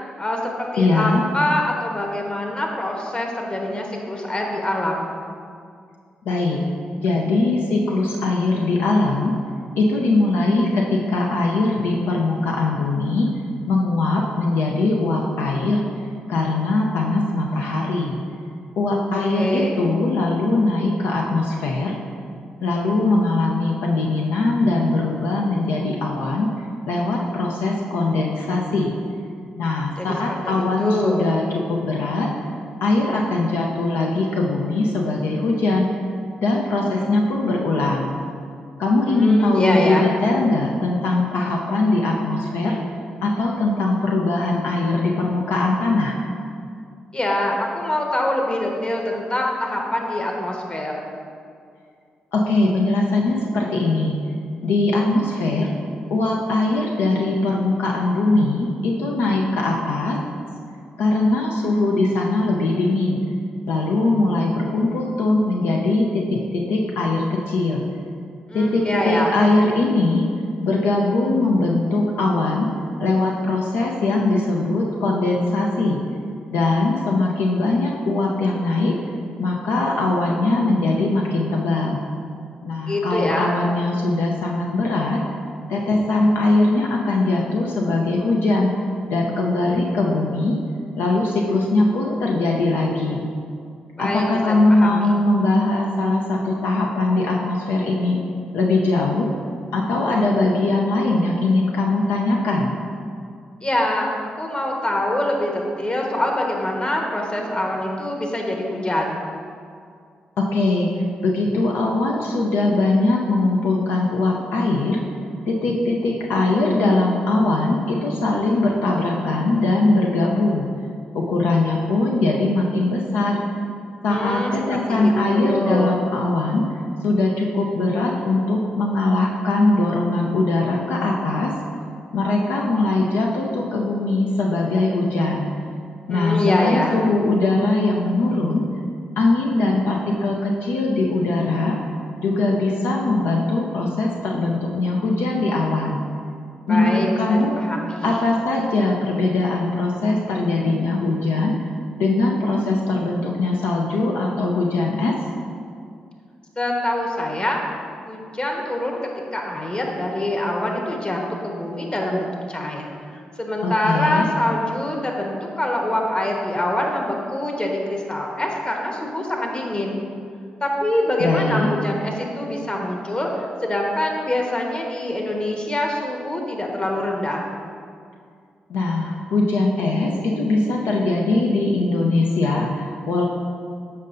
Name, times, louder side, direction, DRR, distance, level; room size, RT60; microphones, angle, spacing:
voice 1, 0.2-5.1 19.1-19.8 30.0-31.3 39.1-40.1 47.1-51.0 68.5-69.3 82.8-83.5 94.0-95.2 103.6-104.1 104.4-109.2 124.1-124.5 124.9-126.0 136.1-137.0 146.7-148.2 156.6-157.6 158.0-159.0 159.3-170.0 170.6-177.5, left 1 dB, 30° left, 0 dB, 1.1 m, -24 dB
voice 2, 0.8-1.2 6.3-6.6 7.0-9.3 9.8-13.3 13.7-15.8 16.3-18.2 18.8-22.0 22.6-26.5 26.9-28.9 29.5-32.3 32.8-35.9 36.4-38.1 38.8-42.8 43.2-46.2 52.3-54.2 54.6-55.7 56.1-60.2 61.0-63.2 63.7-67.8 68.5-70.3 70.6-72.7 73.0-76.0 76.5-78.9 79.4-82.0 82.6-85.2 85.7-88.7 89.1-90.6 91.0-93.3 94.0-98.2 98.5-99.3 99.7-102.7 110.4-110.9 111.2-115.0 115.5-120.7 121.1-123.4 124.0-126.6 127.0-131.5 132.1-135.5 136.1-138.6 139.2-141.8 142.2-146.0 146.7-147.6 148.0-151.5 152.0-155.1 163.6-164.3 171.2-171.7 178.7-183.2, left 2 dB, 80° left, -1 dB, 0.5 m, -21 dB
7.2 x 5.4 x 2.5 m, 2.3 s
hypercardioid pair, 40°, 4 cm